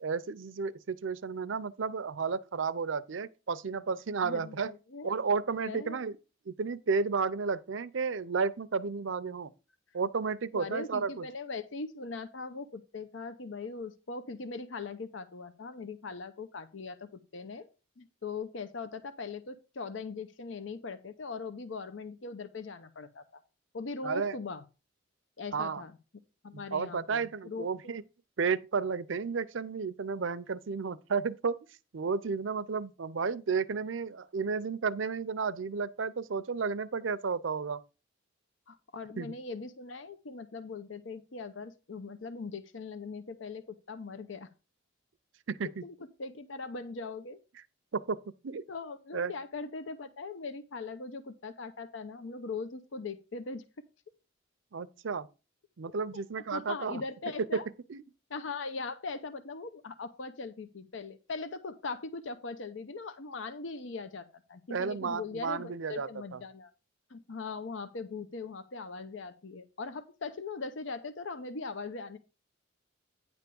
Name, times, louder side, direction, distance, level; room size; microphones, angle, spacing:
voice 1, 0.0-4.7 5.0-6.2 6.5-9.5 9.9-11.2 24.0-24.4 25.5-25.8 26.5-28.0 28.4-31.6 31.9-37.8 39.2-39.3 45.5-45.8 47.9-48.2 48.4-48.6 49.1-49.3 54.7-55.3 55.8-57.0 57.5-57.6 57.9-58.0 64.7-66.4, right 5 dB, 75° right, 0.5 m, -32 dB
voice 2, 4.2-5.1 5.6-6.0 10.5-17.7 18.0-23.4 23.7-24.6 25.4-26.0 26.4-27.7 38.7-44.5 45.8-47.4 48.7-53.6 56.1-56.2 56.5-57.7 58.3-66.7 67.1-72.2, left 4 dB, 70° left, 0.7 m, -40 dB
9.6 x 3.5 x 6.8 m
head